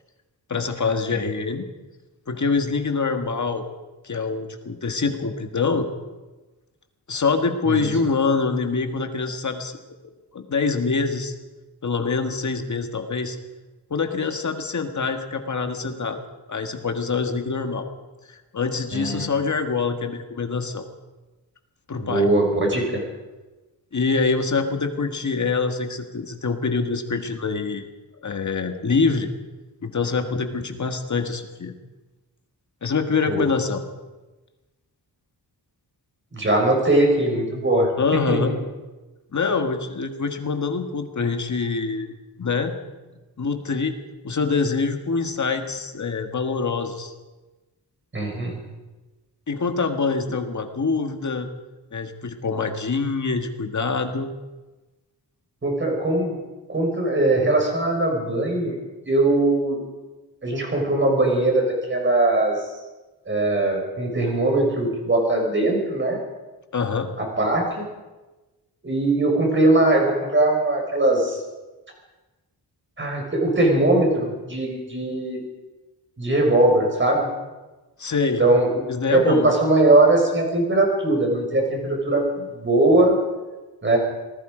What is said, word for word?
para essa fase de R N, porque o sling normal, que é o tipo, tecido compridão, só depois de um ano, um ano e meio, quando a criança sabe, dez meses, pelo menos, seis meses talvez, quando a criança sabe sentar e ficar parada sentada, aí você pode usar o sling normal. Antes disso, só o de argola, que é a minha recomendação para o pai. Boa, boa dica. E aí você vai poder curtir ela, eu sei que você tem um período vespertino aí é, livre, então você vai poder curtir bastante a Sofia. Essa é a minha primeira boa. recomendação. Já anotei aqui, muito boa. Uhum. Não, eu, te, eu vou te mandando tudo pra gente, né, nutrir o seu desejo com insights é, valorosos. Uhum. Enquanto a banho, você tem alguma dúvida? É, tipo de pomadinha, de cuidado? Contra, com, contra, é, relacionado ao banho, eu, a gente comprou uma banheira daquelas é, com termômetro que bota dentro, né? Uhum. A parte. E eu comprei uma, eu vou comprar uma, aquelas, ah, um termômetro de, de, de revólver, sabe? Sim. Então, a preocupação maior é assim, a temperatura, manter a temperatura boa, né?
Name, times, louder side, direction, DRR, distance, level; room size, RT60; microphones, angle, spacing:
voice 1, 0.5-1.7 2.3-3.6 4.0-5.9 7.1-9.8 10.3-11.3 11.8-13.4 13.9-16.2 16.5-17.9 18.3-20.9 21.9-22.3 23.9-27.9 28.2-29.3 29.8-31.7 32.8-33.8 38.0-38.5 39.3-42.1 42.4-42.7 43.4-44.0 44.2-47.1 49.5-51.5 51.9-54.3 66.7-67.1 78.0-78.4 78.9-79.5, left 4 dB, 45° left, 6 dB, 1.9 m, -25 dB
voice 2, 7.6-8.0 18.9-19.3 22.0-23.0 33.3-33.5 36.3-37.9 38.3-38.4 48.1-48.6 55.6-56.3 56.7-58.8 59.1-59.8 60.4-62.6 63.3-66.2 67.4-67.9 68.8-71.4 73.0-75.4 76.2-77.3 78.4-78.8 79.1-83.2 83.8-84.0, right 2 dB, 30° right, 1 dB, 5.4 m, -20 dB
27.0 x 19.5 x 5.1 m, 1.2 s
wide cardioid pair, 175°, 41 cm